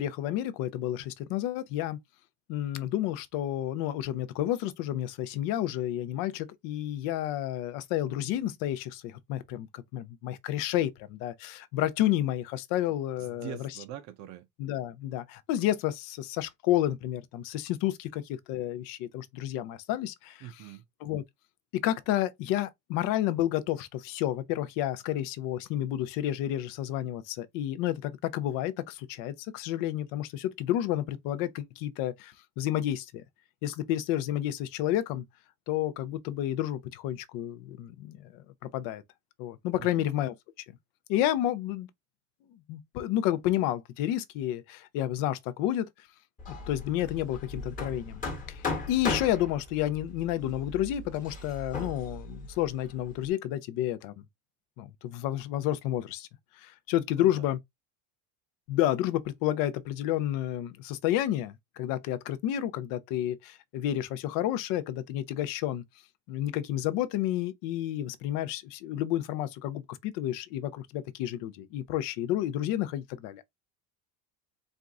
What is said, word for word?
приехал в Америку, это было шесть лет назад, я, м, думал, что, ну, уже у меня такой возраст, уже у меня своя семья, уже я не мальчик, и я оставил друзей настоящих своих, вот моих прям, как прям моих корешей прям, да, братюней моих оставил, С э, в детства, России. да, которые? Да, да. Ну, с детства, с со школы, например, там, с институтских каких-то вещей, потому что друзья мои остались. Мгм. Вот. И как-то я морально был готов, что все. Во-первых, я, скорее всего, с ними буду все реже и реже созваниваться. И, ну, это так так и бывает, так и случается, к сожалению, потому что все таки дружба, она предполагает какие-то взаимодействия. Если ты перестаешь взаимодействовать с человеком, то как будто бы и дружба потихонечку, м, э, пропадает. Вот. Ну, по крайней мере, в моем случае. И я мо п ну, как бы понимал вот эти риски, я знал, что так будет. То есть для меня это не было каким-то откровением. И еще я думал, что я не не найду новых друзей, потому что, ну, сложно найти новых друзей, когда тебе там, ну, ты во во взрослом возрасте. Все-таки Да. дружба, да, дружба предполагает определенное состояние, когда ты открыт миру, когда ты веришь во все хорошее, когда ты не отягощен никакими заботами и воспринимаешь вс любую информацию как губка впитываешь, и вокруг тебя такие же люди. И проще и дру и друзей находить и так далее.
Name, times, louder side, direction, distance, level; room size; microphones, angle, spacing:
voice 1, 0.0-2.0 2.5-13.7 14.6-20.5 21.0-21.2 21.7-33.2 33.6-35.2 35.7-39.0 39.4-40.3 41.1-41.9 42.7-45.9 46.5-48.2 48.5-54.1 54.8-56.3 56.6-57.6 58.7-65.8 66.3-73.4, left 13 dB, 50° left, 0.7 m, -30 dB
voice 2, 13.2-14.4 20.4-20.8 39.8-40.1 57.2-57.5, right 13 dB, 40° right, 0.6 m, -43 dB
Hammer, 46.4-53.3, left 3 dB, 20° left, 1.2 m, -37 dB
4.4 x 2.6 x 3.5 m
cardioid pair, 170°, 42 cm